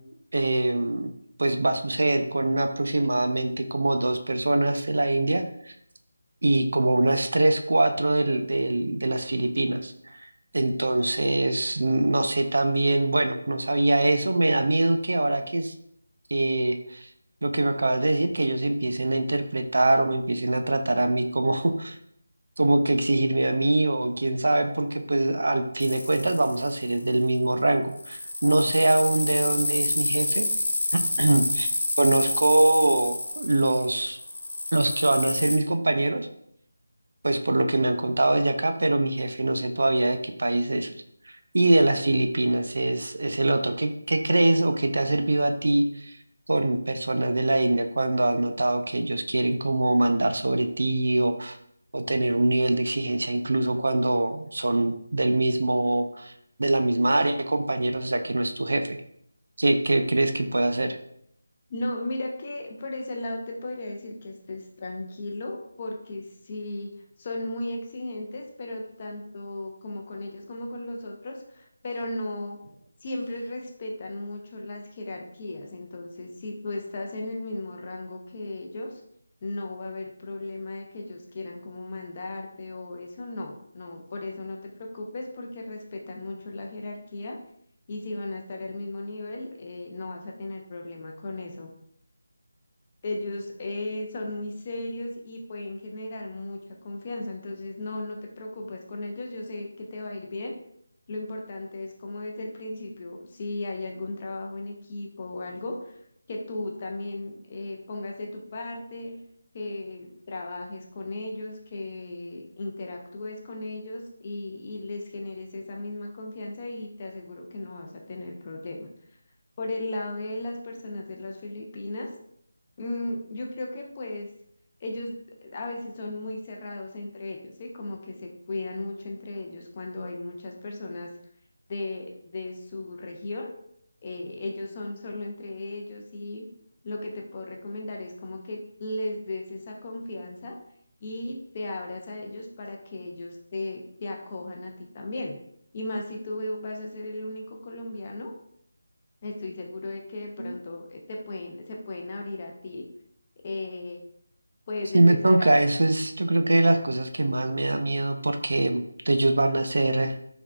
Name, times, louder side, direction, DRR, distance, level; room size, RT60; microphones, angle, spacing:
voice 1, 0.3-1.1 1.4-5.4 6.4-15.7 16.3-17.1 17.4-22.0 22.6-30.5 31.2-31.7 32.0-34.2 34.7-36.3 37.2-40.9 41.5-46.2 46.5-51.6 51.9-56.3 56.6-58.9 59.6-61.0 150.4-150.5 154.9-160.2, right 2 dB, 65° right, 7 dB, 0.4 m, -23 dB
sound 1, 25.8-27.0 28.0-35.6, left 2 dB, 80° left, 0.6 m, -28 dB
voice 2, 61.7-66.9 67.2-72.6 73.0-79.0 79.4-87.4 87.9-91.7 93.0-100.6 101.1-105.9 106.3-109.1 109.5-118.9 119.6-122.1 122.8-124.3 124.8-131.1 131.7-133.5 134.0-136.4 136.8-140.6 141.0-145.4 145.7-148.3 149.2-152.9 153.4-154.0 154.7-155.5, left 2 dB, 25° left, 1 dB, 0.4 m, -35 dB
3.3 x 3.2 x 2.5 m, 0.71 s
figure-of-eight pair, 170°, 0 cm